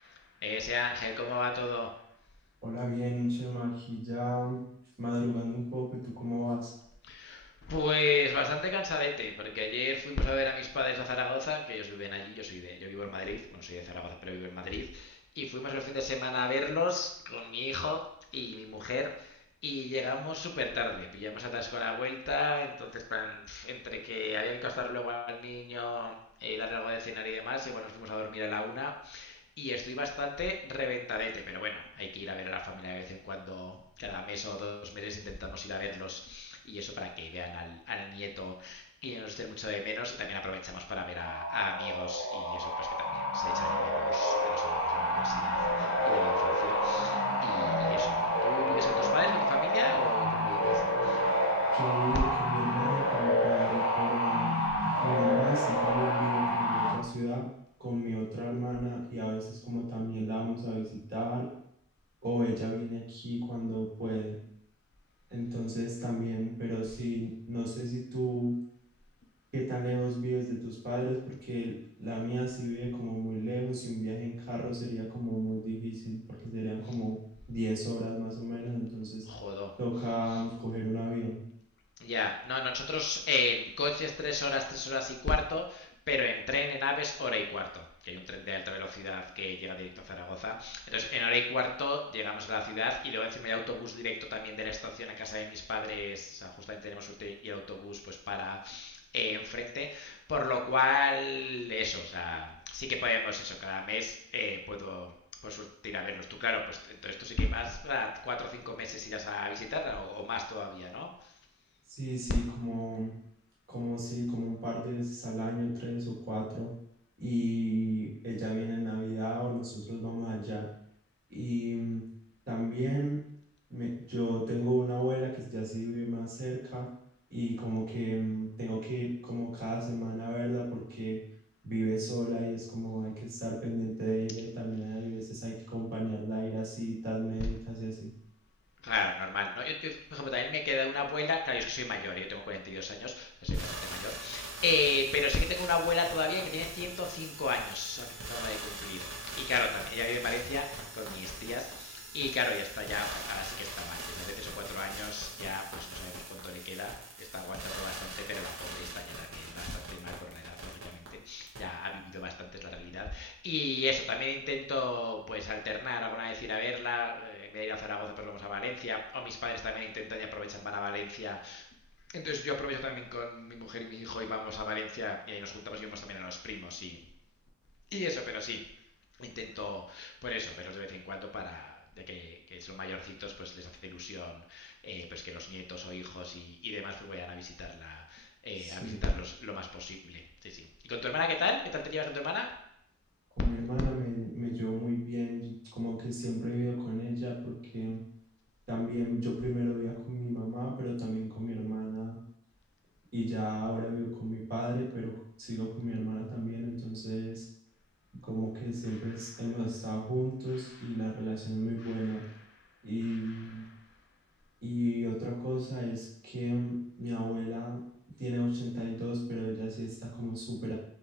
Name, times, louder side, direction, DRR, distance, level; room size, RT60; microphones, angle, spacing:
voice 1, 0.0-1.9 7.0-18.0 18.3-51.2 79.3-79.7 82.0-105.1 105.4-111.3 138.8-149.1 149.4-156.9 157.2-171.7 172.1-177.0 177.9-178.6 179.2-181.8 182.1-192.5 208.9-209.0 211.8-212.2 213.1-213.4, left 4 dB, 50° left, 4 dB, 0.5 m, -35 dB
voice 2, 2.6-4.6 5.0-6.7 51.7-54.5 55.0-57.5 57.8-61.5 62.2-64.4 65.3-68.5 69.5-77.2 77.5-79.2 79.8-81.4 111.9-113.1 113.7-116.7 117.2-120.7 121.3-122.0 122.5-123.2 123.7-126.9 127.3-131.2 131.6-138.1 188.6-189.0 193.4-198.0 198.7-202.2 203.1-205.1 205.4-207.5 208.3-212.2 212.8-213.6 214.6-217.8 218.2-220.7, equal, 45° right, -4 dB, 1.4 m, -34 dB
sound 1, 41.2-56.9, equal, 70° left, 1.0 m, -28 dB
sound 2, 143.5-161.1 161.5-161.6, right 2 dB, 75° right, 1.1 m, -42 dB
3.9 x 3.2 x 4.1 m, 0.72 s
head